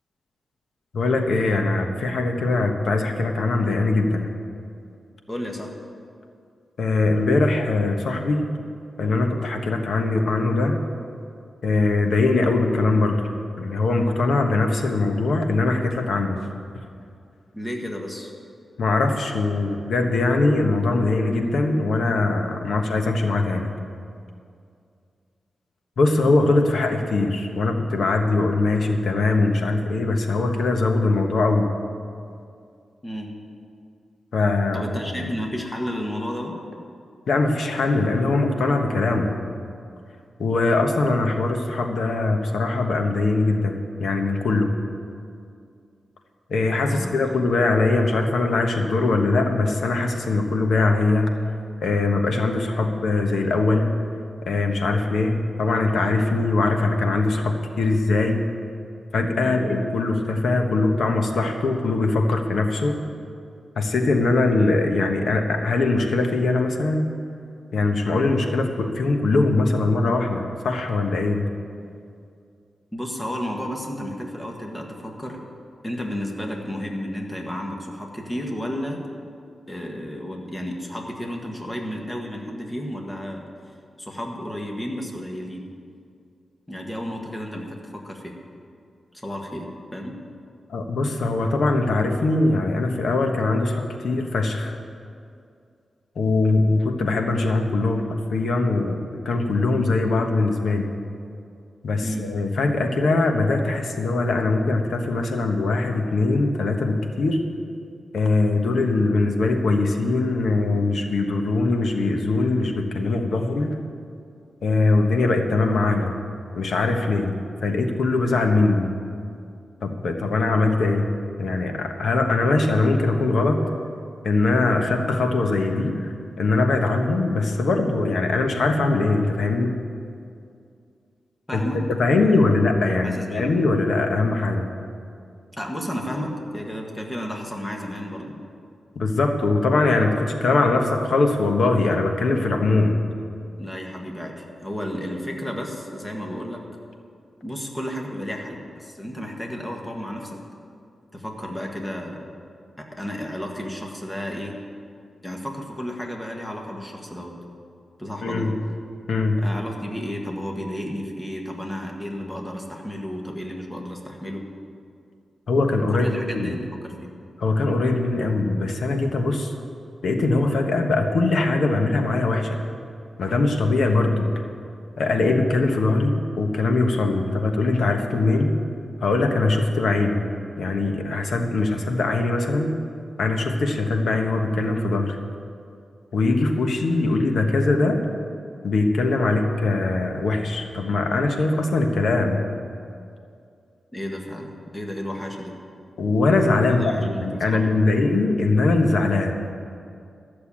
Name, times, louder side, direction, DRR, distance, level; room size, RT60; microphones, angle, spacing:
voice 1, 0.9-4.3 6.8-8.5 9.0-10.8 11.6-13.3 13.6-16.4 18.8-23.7 26.0-31.7 34.3-34.8 37.3-39.4 40.4-44.8 46.5-51.4 51.8-53.9 54.4-58.4 59.1-63.0 63.8-67.1 67.7-71.5 90.7-94.7 96.1-100.9 101.8-107.4 108.1-113.7 114.6-116.2 116.5-118.9 119.8-121.1 121.4-123.6 124.2-129.8 131.5-134.7 138.9-143.0 158.2-158.5 159.1-159.4 165.5-166.6 167.4-169.5 170.0-172.6 173.2-174.4 175.0-178.5 179.0-180.3 180.6-182.8 183.2-185.2 186.1-188.0 188.6-192.4 196.0-199.4, left 3 dB, 75° left, 4 dB, 1.2 m, -21 dB
voice 2, 5.3-5.7 17.5-18.3 33.0-33.3 34.7-36.6 46.9-47.4 59.4-59.8 72.9-75.4 75.8-79.0 79.7-83.4 84.0-85.7 86.7-88.3 89.1-90.1 102.0-102.2 131.5-131.8 132.2-132.7 133.0-133.5 135.5-138.3 143.6-146.6 147.4-150.4 151.1-152.3 152.8-154.6 155.2-157.3 158.0-158.5 159.4-164.4 165.9-167.1 193.9-195.5 196.8-197.6, equal, 10° left, 1 dB, 1.6 m, -32 dB
13.5 x 6.8 x 8.6 m, 2.4 s
wide cardioid pair, 110°, 0 cm